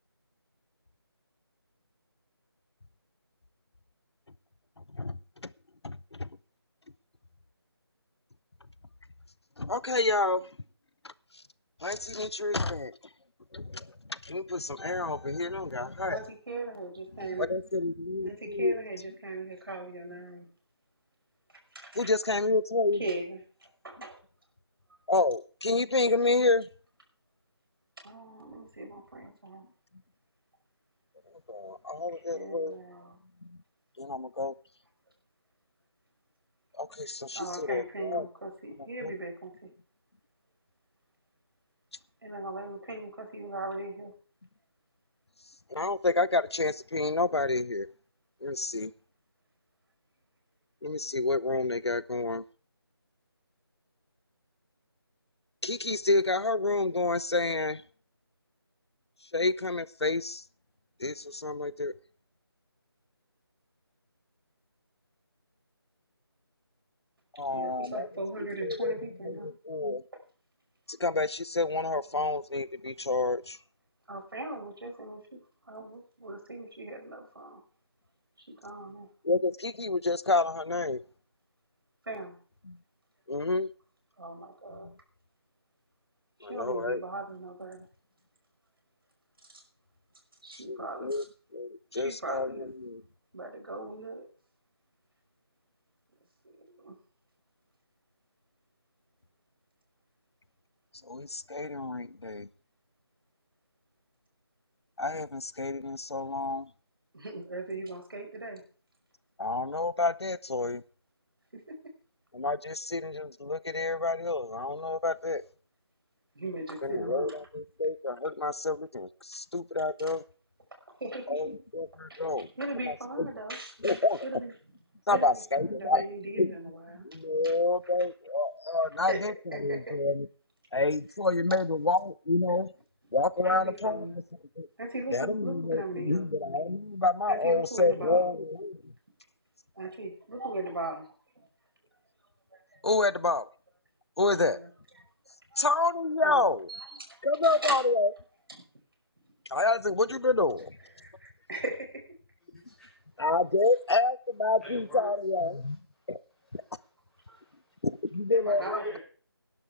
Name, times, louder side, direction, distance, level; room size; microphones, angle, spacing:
voice 1, 5.8-6.3 9.6-10.4 11.8-12.9 13.5-16.2 17.2-18.8 22.0-23.0 25.1-26.7 31.5-32.8 33.4-33.5 34.0-34.5 36.8-38.3 39.0-39.1 45.7-47.9 48.4-48.9 50.8-52.4 55.6-57.8 59.3-60.4 61.0-61.9 67.4-68.1 68.6-70.0 70.9-73.6 79.2-81.0 82.7-82.8 83.3-83.7 84.8-84.9 86.4-87.0 90.7-91.2 91.5-93.0 101.1-102.5 105.0-106.7 109.4-110.8 112.3-115.4 116.8-120.2 121.3-122.5 122.9-123.3 123.8-124.2 125.1-126.0 126.4-126.5 127.0-129.3 129.6-130.3 130.7-132.7 133.1-134.0 134.6-134.7 135.1-138.9 142.8-143.4 144.2-144.6 145.6-146.7 147.2-148.1 149.5-150.7 153.2-155.8 156.1-156.2 156.5-156.6 157.8-159.0, left 3 dB, 80° left, 0.8 m, -28 dB
voice 2, 16.1-17.5 18.2-20.5 21.7-22.1 23.0-24.2 28.0-29.7 32.1-33.2 37.4-39.7 42.2-44.1 67.5-69.5 74.1-77.6 78.5-79.1 82.0-82.4 84.2-84.9 86.5-87.8 90.4-91.3 91.9-92.7 93.3-94.2 96.7-97.0 107.1-108.6 111.5-111.6 116.3-117.3 121.0-121.4 122.1-122.2 122.6-124.5 125.1-127.1 127.4-127.5 129.1-129.2 129.5-130.0 133.4-134.2 134.8-136.3 137.3-138.3 139.8-141.1 144.3-144.7 145.5-145.6 146.2-147.2 147.5-147.8 151.0-152.0 157.3-157.4 158.3-159.0, right 2 dB, 60° right, 5.5 m, -39 dB
voice 3, 152.4-153.2 154.6-155.1 156.4-157.9 158.6-159.0, right 1 dB, ahead, 5.3 m, -46 dB
18.5 x 11.0 x 3.6 m
figure-of-eight pair, 165°, 14 cm